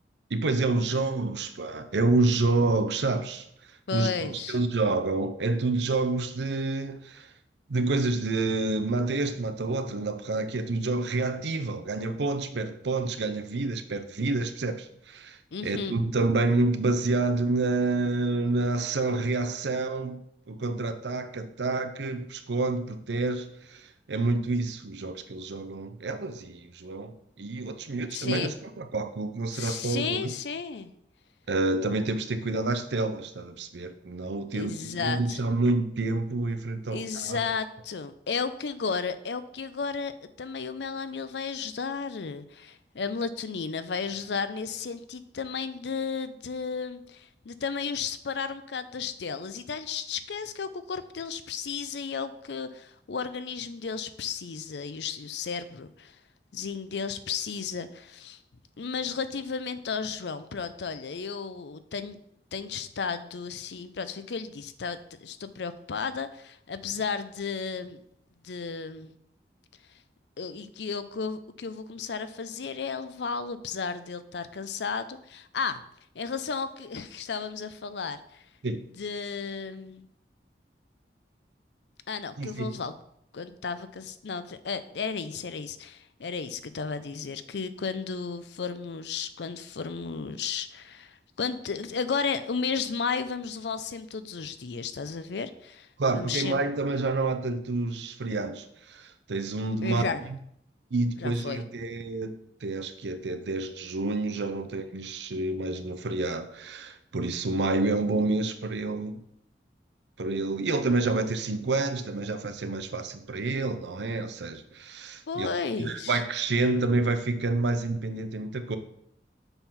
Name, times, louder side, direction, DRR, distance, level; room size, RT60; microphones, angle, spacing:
voice 1, 0.3-3.4 3.9-7.3 7.7-15.4 15.6-20.2 20.5-23.8 24.1-28.5 28.8-30.3 31.5-37.0 37.3-37.4 78.6-78.9 82.4-82.7 96.0-100.0 100.9-109.2 110.2-115.5 115.8-118.8, right 3 dB, 85° right, 9 dB, 0.7 m, -28 dB
voice 2, 3.9-4.6 15.5-16.0 28.1-28.6 29.5-30.9 34.5-35.4 36.9-56.2 56.5-58.4 58.8-62.2 62.5-68.0 68.4-69.1 70.4-75.8 76.1-78.4 78.9-80.0 82.1-82.9 83.3-95.9 96.1-96.6 99.8-100.2 101.2-101.6 115.3-116.2, left 5 dB, 80° left, 12 dB, 0.5 m, -33 dB
7.0 x 3.8 x 5.6 m, 0.73 s
head